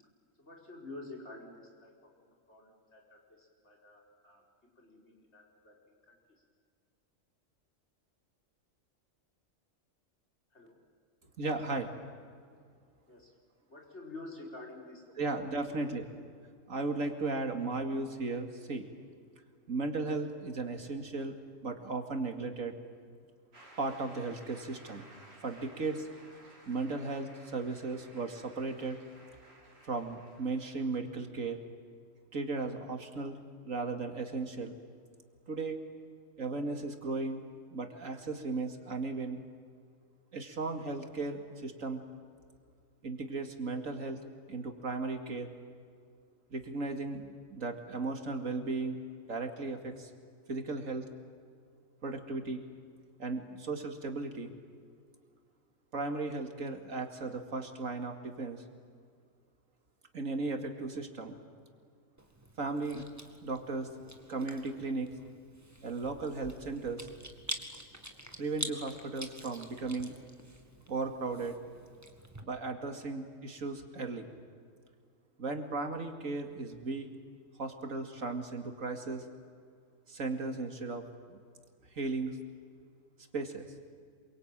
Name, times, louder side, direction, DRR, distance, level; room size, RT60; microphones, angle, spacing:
voice 1, 0.4-6.2 10.5-10.8 13.1-13.4 13.7-15.4 15.7-15.9, left 2 dB, 60° left, -1 dB, 5.0 m, -50 dB
voice 2, 11.4-11.9 15.2-16.0 16.7-18.8 19.7-21.4 21.6-22.7 23.8-25.1 25.4-26.1 26.7-29.0 29.9-31.6 32.3-33.4 33.6-34.8 35.5-35.8 36.4-37.5 37.7-39.4 40.3-42.0 43.0-44.2 44.5-45.5 46.5-49.0 49.3-50.1 50.5-51.1 52.0-52.6 53.2-54.5 55.9-58.6 60.1-61.4 62.6-63.0 63.4-63.9 64.3-65.1 65.8-67.1 68.4-70.2 70.9-71.6 72.4-74.3 75.4-77.1 77.6-79.2 80.1-81.4 81.9-82.4 83.3-83.7, right 3 dB, 90° right, 5 dB, 2.6 m, -36 dB
Shout / Cheering / Applause, 23.5-31.0, right 1 dB, 50° right, 4.5 m, -57 dB
Chewing mastication, 62.2-72.4, right 1 dB, 15° right, 1.9 m, -46 dB
27.0 x 23.5 x 9.0 m, 2.1 s
omnidirectional pair, 1.3 m